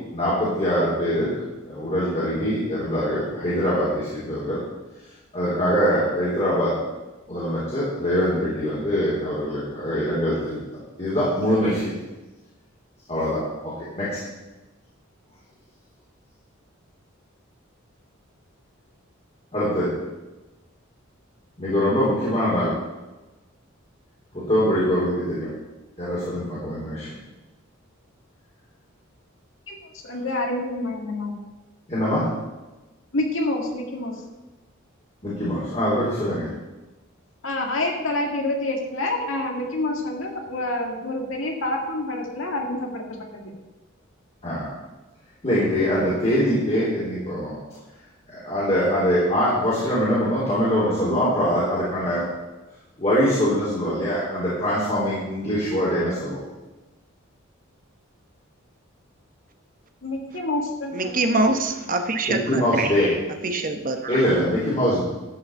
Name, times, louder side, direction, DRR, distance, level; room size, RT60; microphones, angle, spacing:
voice 1, 0.1-1.3 1.6-4.6 5.3-6.7 7.3-10.6 11.0-11.9 13.1-14.2 19.5-19.9 21.6-22.7 24.3-25.5 26.0-27.1 31.9-32.3 35.2-36.5 44.4-44.7 45.4-47.6 48.3-52.3 53.0-56.4 62.3-63.1 64.1-65.0, equal, 30° left, -9 dB, 3.2 m, -23 dB
voice 2, 29.7-31.4 33.1-34.2 37.4-43.0 43.3-43.5 60.0-61.3 64.1-64.2, left 2 dB, 70° left, 1 dB, 2.1 m, -27 dB
voice 3, 60.9-62.9 63.4-64.2, right 2 dB, 40° right, 6 dB, 1.0 m, -24 dB
12.0 x 5.5 x 7.0 m, 1.1 s
head